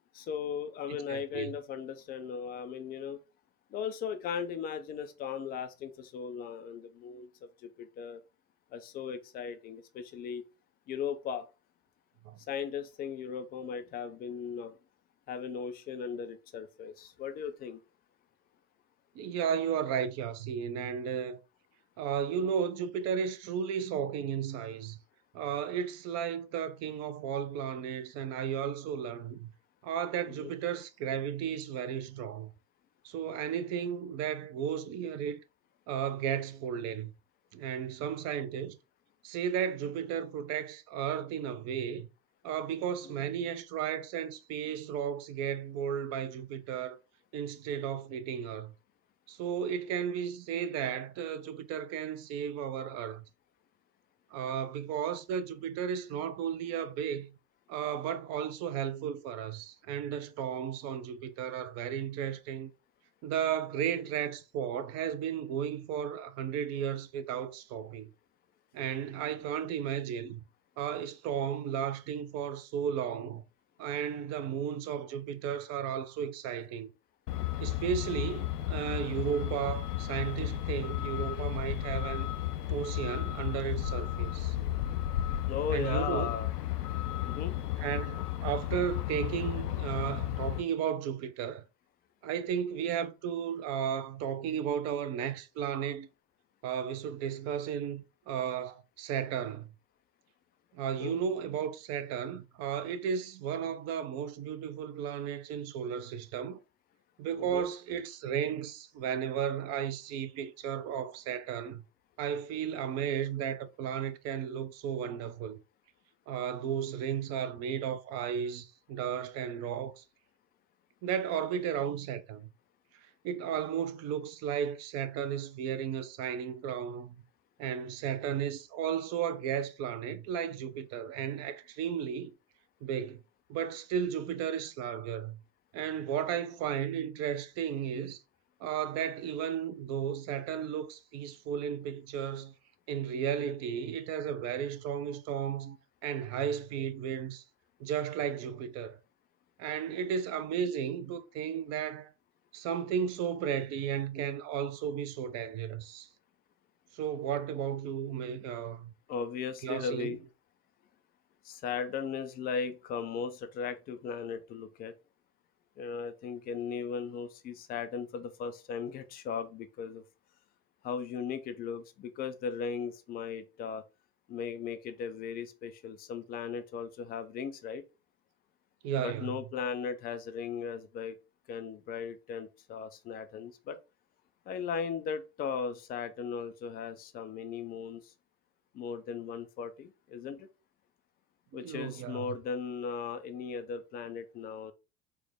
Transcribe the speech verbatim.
So I mean, I kind Exactly. of understand now. I mean, you know, also I can't imagine a storm lasting for so long, and the moons of Jupiter are so exciting, especially Europa. Scientists think Europa might have been uh, have an ocean under its surface. What do you think? Yeah, you are right, Yasin. And uh, uh, you know, Jupiter is truly shocking in size. Uh, it's like the king of all planets. And I also learned uh, that Mhm. Jupiter's gravity is very strong. So anything that goes near it uh, gets pulled in. And some scientists say that Jupiter protects Earth in a way uh, because many asteroids and space rocks get pulled by Jupiter instead of hitting Earth. So it can be say that uh, Jupiter can save our Earth uh, because the Jupiter is not only a big uh, but also helpful for us. And the storms on Jupiter are very interesting. The Great Red Spot has been going for a hundred years without stopping, and I can't imagine a storm lasting for so long. And the moons of Jupiter are also exciting, especially uh, Europa. Scientists think Europa might have an ocean under its surface. Oh And you know, yeah. Mhm. and after taking uh, talking about Jupiter, I think we have to uh, talking about our next planet. Uh, we should discuss in uh, Saturn. Uh, you Mhm. know about Saturn. Uh, it is one of the most beautiful planets in solar system Mhm. because its rings. Whenever I see picture of Saturn, I feel amazed that a planet can look so wonderful. Uh, those rings are made of ice, dust, and rocks that orbit around Saturn. It almost looks like Saturn is wearing a shining crown. And Saturn is also a gas planet like Jupiter and extremely big, but still Jupiter is larger. And what I find interesting is uh, that even though Saturn looks peaceful in pictures, in reality it has a very strong storms and high speed winds, just like Jupiter. And it is amazing to think that something so pretty and can also be so dangerous. So, what about you, Ma- uh, Obviously, Ravi, Yasin? Saturn is like a most attractive planet to look at. You know, I think anyone who sees Saturn for the first time gets shocked because of how unique it looks. Because the rings might uh, make make it a very special. Some planets also have rings, right? Yeah, But yeah. no planet has a ring as big and bright as uh, Saturn's. But I learned that uh, Saturn also has uh, many moons, more than one hundred forty, isn't it? Which Oh, is yeah. more than uh, any other planet now.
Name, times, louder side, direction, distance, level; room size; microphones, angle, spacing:
voice 1, 0.1-3.2 3.7-7.3 7.6-8.2 8.7-10.4 10.9-11.5 12.5-14.8 15.3-17.8 30.3-30.5 85.5-86.5 87.2-87.6 101.0-101.2 107.4-107.7 159.1-160.2 161.4-164.9 165.8-170.0 170.8-173.8 174.3-177.8 179.0-181.2 181.5-183.8 184.5-188.1 188.7-190.5 191.5-194.7, left 6 dB, 20° left, 0.3 m, -37 dB
voice 2, 1.1-1.5 12.2-12.4 19.2-21.4 22.0-25.0 25.3-29.5 29.8-32.5 33.0-35.4 35.9-37.1 37.5-38.8 39.2-42.1 42.4-47.0 47.3-48.7 49.3-53.2 54.3-57.4 57.7-62.7 63.2-68.1 68.7-70.4 70.8-73.4 73.8-76.9 77.6-82.3 82.7-84.6 85.7-86.4 87.8-91.6 92.2-96.1 96.6-99.7 100.7-106.6 107.2-111.8 112.2-115.6 116.3-120.0 121.0-122.5 123.2-127.2 127.6-132.3 132.8-133.2 133.5-135.4 135.7-138.2 138.6-142.5 142.9-145.8 146.0-147.4 147.8-149.0 149.6-152.1 152.5-156.1 156.9-158.9 159.6-160.2 178.8-179.3 191.5-192.3, right 8 dB, 35° right, 0.5 m, -34 dB
Truck, 77.3-90.6, left 13 dB, 75° left, 0.6 m, -33 dB
4.3 x 2.1 x 3.4 m
figure-of-eight pair, 75°, 47 cm